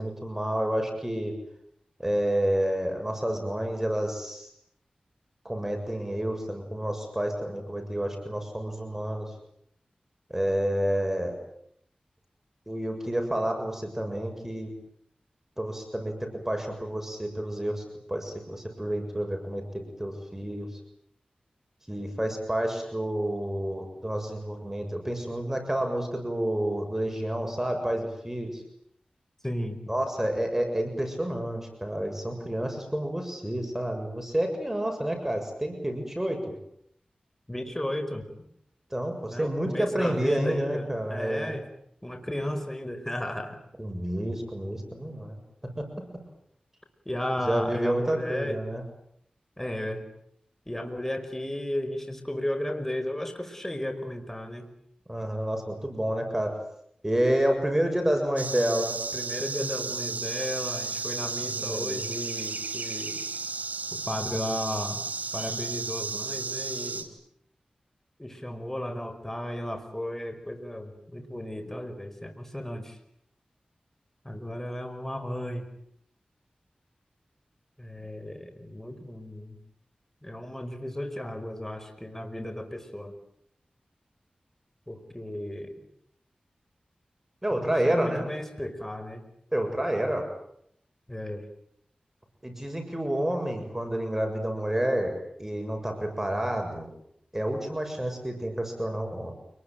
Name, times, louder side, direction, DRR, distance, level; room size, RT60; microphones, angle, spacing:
voice 1, 0.0-1.3 2.0-4.5 5.4-9.3 10.3-11.4 12.7-14.7 15.6-19.6 20.0-20.8 21.9-28.6 29.9-36.5 38.9-41.6 43.8-45.4 47.4-48.8 55.1-56.5 57.0-59.0 61.4-62.1 87.4-88.3 89.5-90.3 92.4-96.9 97.3-99.3, right 1 dB, 15° right, 4 dB, 7.1 m, -29 dB
voice 2, 29.4-29.8 37.5-38.5 39.2-41.6 42.0-43.6 47.1-48.6 49.6-50.0 50.7-54.7 59.1-63.2 64.1-65.0 65.3-67.1 68.2-73.0 74.3-75.7 77.8-79.6 80.2-83.1 84.9-85.7 87.5-89.2 91.1-91.4, left 1 dB, 15° left, 6 dB, 5.2 m, -34 dB
sound 1, 58.4-67.0, right 4 dB, 70° right, 5.4 m, -33 dB
29.0 x 21.0 x 9.3 m, 0.72 s
wide cardioid pair, 55°, 3 cm